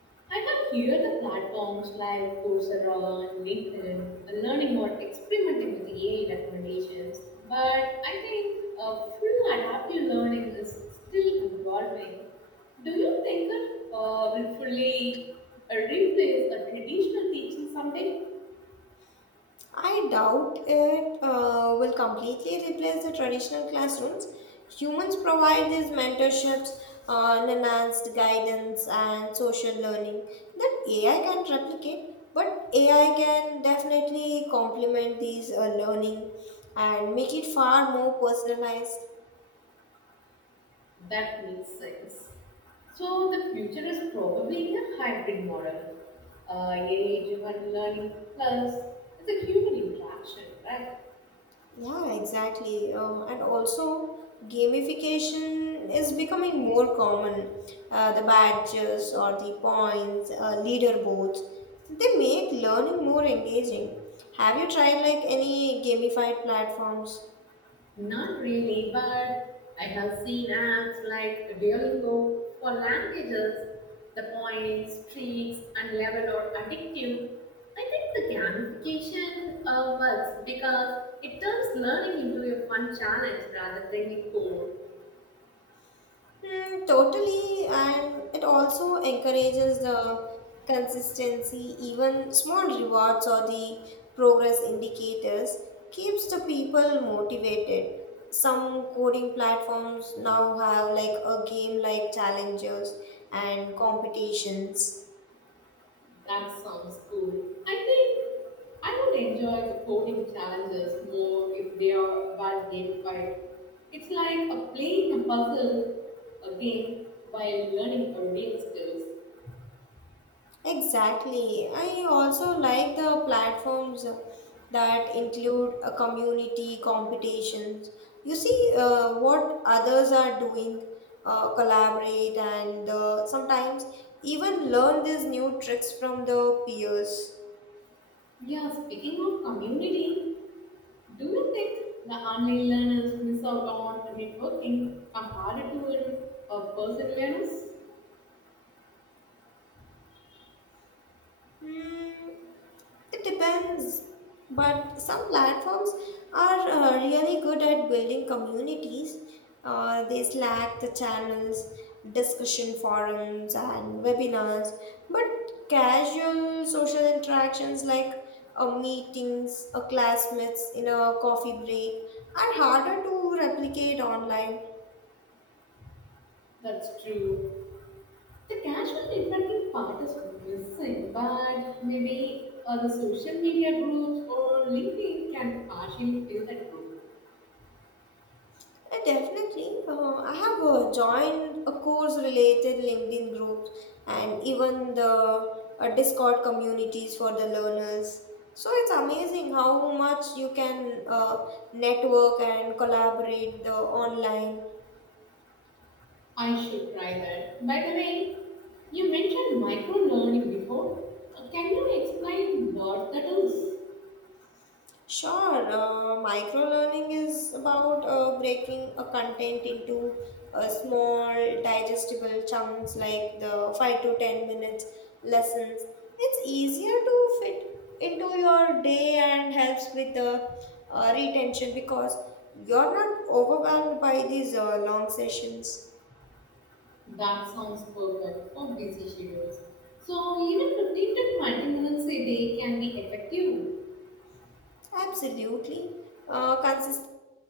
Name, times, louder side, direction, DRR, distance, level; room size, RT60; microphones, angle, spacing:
voice 1, 0.3-7.1 7.4-10.7 11.1-12.1 12.8-13.7 13.9-15.1 15.7-18.1 41.0-41.9 43.0-45.8 46.5-48.1 48.4-48.7 49.3-50.8 68.0-69.3 69.8-72.3 72.6-73.5 74.2-74.9 75.1-75.5 75.7-77.2 77.8-80.9 81.2-84.7 106.3-107.4 107.7-108.2 108.8-113.3 114.1-115.9 116.4-116.9 117.3-119.0 138.4-140.2 141.1-141.7 142.0-144.9 145.1-146.1 146.5-147.5 176.6-177.4 178.5-182.4 182.6-186.9 206.4-208.3 208.9-210.9 211.3-213.5 237.1-239.5 240.1-243.6, left 1 dB, 25° left, -3 dB, 3.0 m, -29 dB
voice 2, 19.7-24.2 24.7-32.0 32.3-36.3 36.8-38.9 51.8-54.1 54.4-57.5 57.9-61.4 61.9-63.9 64.3-67.2 86.4-90.2 90.7-93.8 94.2-95.5 95.9-97.9 98.3-102.9 103.3-104.9 120.6-124.2 124.7-127.9 128.2-130.8 131.2-133.8 134.2-137.3 151.6-152.3 153.1-153.9 154.5-159.1 159.6-161.6 162.0-165.4 165.7-168.1 168.5-171.9 172.3-174.6 188.9-193.7 194.1-195.5 195.8-198.1 198.6-201.4 201.7-204.7 215.1-220.1 220.5-224.7 225.2-225.8 226.2-227.6 228.0-230.5 230.9-232.2 232.5-235.8 244.9-245.9 246.3-247.1, left 2 dB, 85° left, 5 dB, 1.4 m, -26 dB
13.5 x 11.0 x 4.1 m, 1.2 s
head